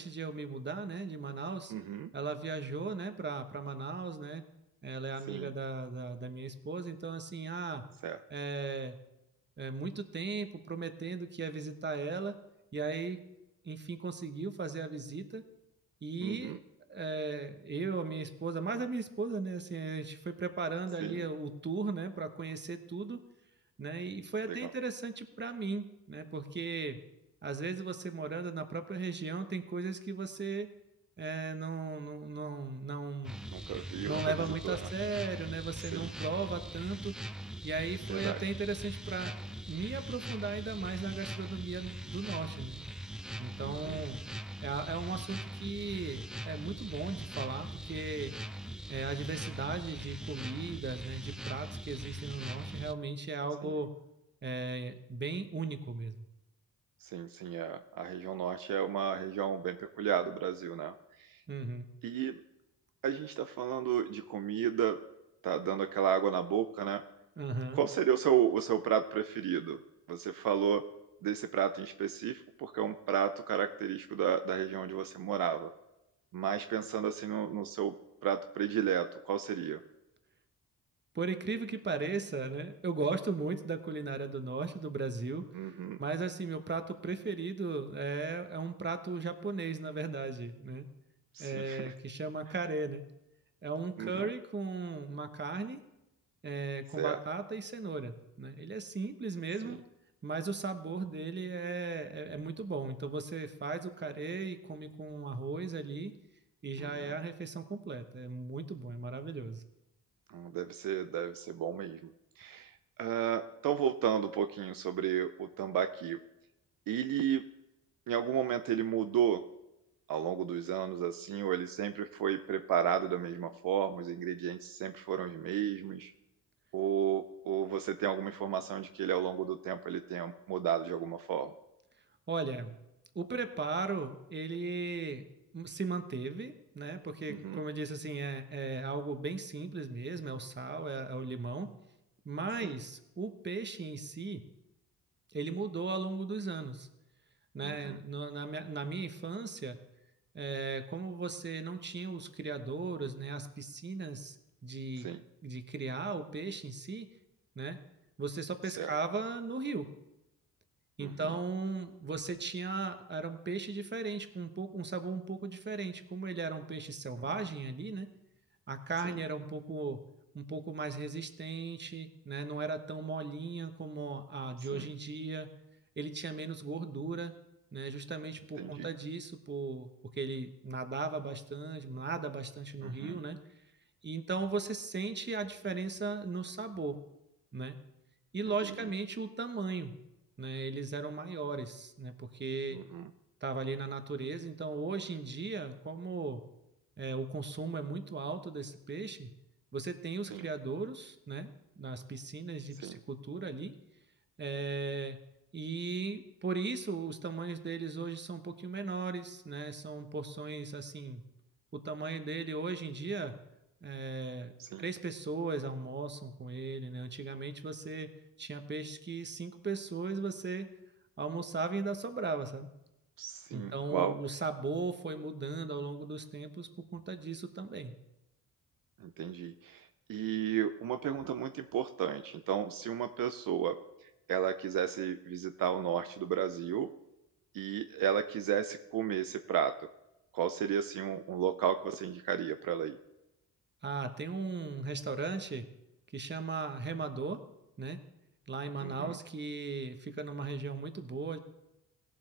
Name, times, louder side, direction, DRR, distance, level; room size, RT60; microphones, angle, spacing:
voice 1, 0.0-1.7 2.1-4.4 4.8-7.8 8.3-9.0 9.6-12.3 12.7-13.2 13.6-15.4 16.0-16.6 16.9-23.2 23.8-27.0 27.4-30.7 31.2-33.4 34.0-37.2 37.6-39.3 39.7-42.8 43.4-44.2 44.6-48.3 48.9-53.9 54.4-56.3 61.5-61.9 67.4-67.8 81.1-85.4 86.0-90.9 91.4-93.0 93.6-95.8 96.4-99.8 100.2-106.1 106.6-109.6 132.3-132.7 133.1-135.3 135.5-141.7 142.2-144.4 145.3-146.9 147.5-149.8 150.3-154.4 154.6-155.1 155.4-157.1 157.6-157.8 158.2-159.9 161.0-168.1 168.7-170.0 170.3-175.5 176.0-177.3 177.7-179.9 180.2-183.4 184.0-187.0 187.5-187.8 188.3-189.9 190.4-192.8 193.4-196.4 197.0-199.3 199.7-201.5 201.8-203.7 204.4-205.2 205.5-211.2 211.7-213.3 213.8-214.5 214.8-218.1 218.4-220.7 221.2-222.7 223.5-227.9 243.8-245.6 246.1-247.4 247.8-248.0 248.5-251.4, right 4 dB, 30° right, 9 dB, 1.1 m, -37 dB
voice 2, 1.7-2.1 5.3-5.5 8.0-8.2 16.2-16.6 21.0-21.3 24.5-24.7 33.5-34.2 34.6-34.9 35.9-36.1 38.1-38.4 43.6-44.0 53.6-53.8 57.0-61.4 62.0-62.4 63.0-65.0 65.4-67.0 67.7-69.8 70.1-70.8 71.2-75.7 76.3-77.9 78.2-79.8 85.5-86.0 91.3-91.9 94.0-94.3 97.0-97.2 99.6-99.8 106.8-107.0 110.3-112.1 112.4-112.7 113.0-116.2 116.9-117.4 118.1-119.4 120.1-126.1 126.7-131.5 137.3-137.6 142.6-142.7 147.6-148.0 155.0-155.2 158.8-158.9 161.0-161.3 174.7-174.9 178.6-178.9 182.8-183.2 188.6-188.8 192.7-193.1 200.3-200.5 202.8-203.0 214.6-214.8 223.2-224.1 229.0-233.7 234.0-236.9 237.5-239.7 240.3-243.0 248.8-249.2, right 9 dB, 70° right, 9 dB, 0.6 m, -33 dB
sound 1, 33.2-52.9, right 1 dB, ahead, 0.3 m, -42 dB
16.5 x 7.6 x 3.3 m, 0.91 s
cardioid pair, 60°, 36 cm